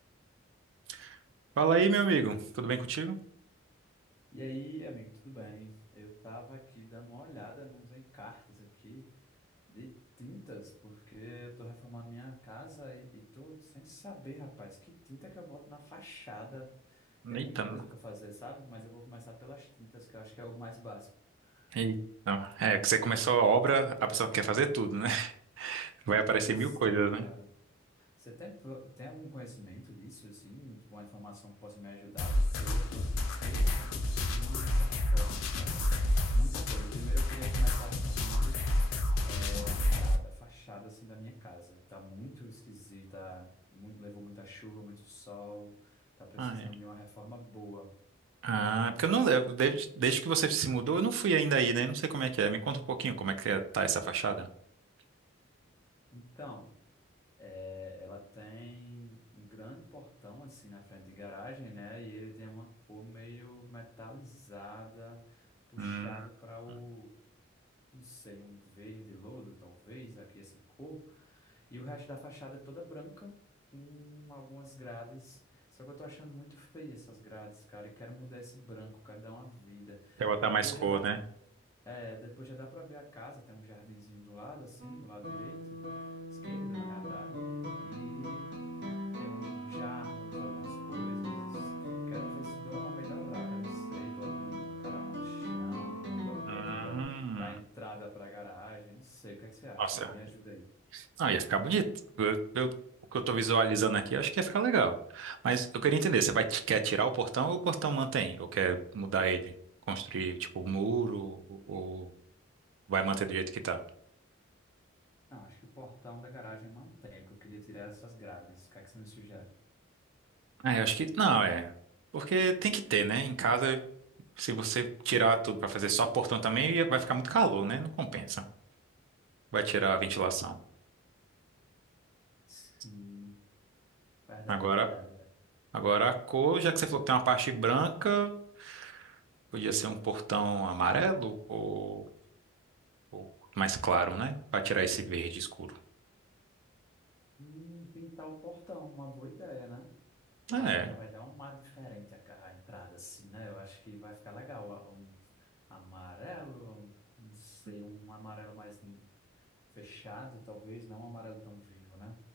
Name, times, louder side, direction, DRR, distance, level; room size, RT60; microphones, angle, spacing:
voice 1, 1.6-3.2 17.2-17.8 21.7-22.0 22.3-27.2 46.4-46.7 48.4-54.5 65.8-66.2 80.2-81.2 96.5-97.5 99.8-100.1 100.9-101.8 102.2-102.7 103.1-109.5 109.9-112.1 112.9-113.8 120.6-121.7 122.1-123.8 124.4-128.4 129.5-130.6 134.5-134.9 135.7-138.3 138.6-139.1 139.5-142.0 143.1-143.3 143.5-145.8 150.5-150.9, right 5 dB, 75° right, 9 dB, 0.3 m, -30 dB
voice 2, 4.3-9.1 9.7-21.1 21.4-21.7 26.4-27.5 28.0-47.9 56.1-56.7 57.4-67.1 67.9-73.4 73.7-81.0 81.9-87.4 87.8-88.6 89.2-100.6 115.3-119.5 132.5-133.3 134.3-135.2 147.4-149.9 150.5-155.1 155.4-156.9 157.2-159.0 159.4-159.5 159.7-162.2, left 1 dB, 15° left, -1 dB, 0.5 m, -48 dB
sound 1, 32.2-40.2, left 1 dB, 85° left, 0.4 m, -29 dB
sound 2, 84.8-97.1, equal, 55° right, 0.7 m, -39 dB
3.4 x 2.0 x 2.6 m, 0.69 s
head